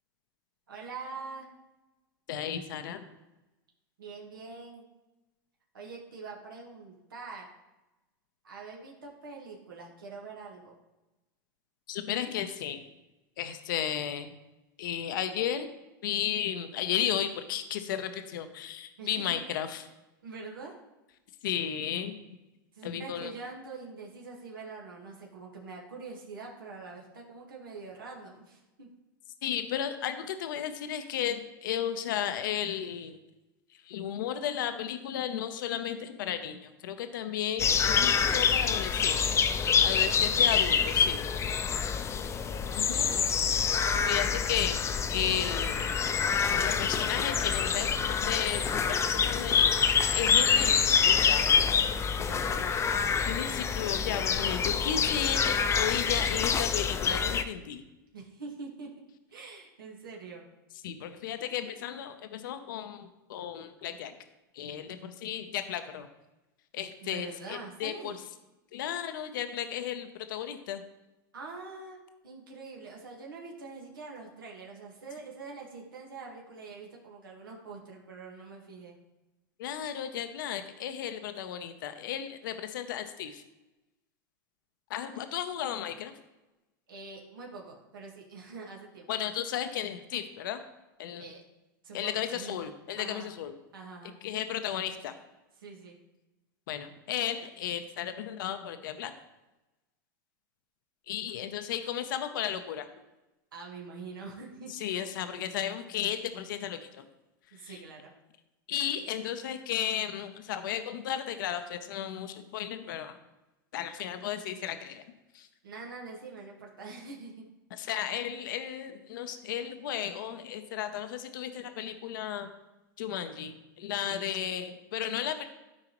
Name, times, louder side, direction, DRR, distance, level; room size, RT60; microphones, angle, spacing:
voice 1, 0.7-1.5 4.0-4.8 5.7-7.5 8.4-10.7 19.0-19.4 20.2-20.8 22.7-28.9 39.8-40.2 52.2-52.7 58.1-58.9 59.3-60.4 67.0-68.2 71.3-72.0 72.2-78.9 86.9-89.1 91.2-91.4 91.8-92.6 93.0-93.3 93.7-94.2 95.6-95.9 103.5-104.7 107.5-108.1 115.6-117.4 124.0-124.2, right 4 dB, 90° right, -2 dB, 1.6 m, -44 dB
voice 2, 2.3-3.1 11.9-12.8 13.4-14.3 14.8-15.7 16.0-19.9 21.4-22.2 22.8-23.3 29.4-33.2 33.7-41.2 42.7-43.2 44.0-44.8 45.1-45.9 46.5-49.7 50.1-51.5 53.2-57.8 60.8-64.2 64.5-66.1 66.7-68.2 68.7-70.8 79.6-83.4 84.9-86.1 89.1-90.6 91.0-91.3 91.9-93.5 94.2-95.1 96.7-99.1 101.1-102.9 104.7-107.0 107.5-107.8 108.7-113.2 113.7-115.0 115.3-115.5 117.7-122.5 123.0-125.4, left 10 dB, 75° left, 9 dB, 0.7 m, -34 dB
sound 1, 37.6-57.4, left 6 dB, 25° left, 0.6 m, -26 dB
13.0 x 4.8 x 3.0 m, 1.0 s
hypercardioid pair, 105°, 11 cm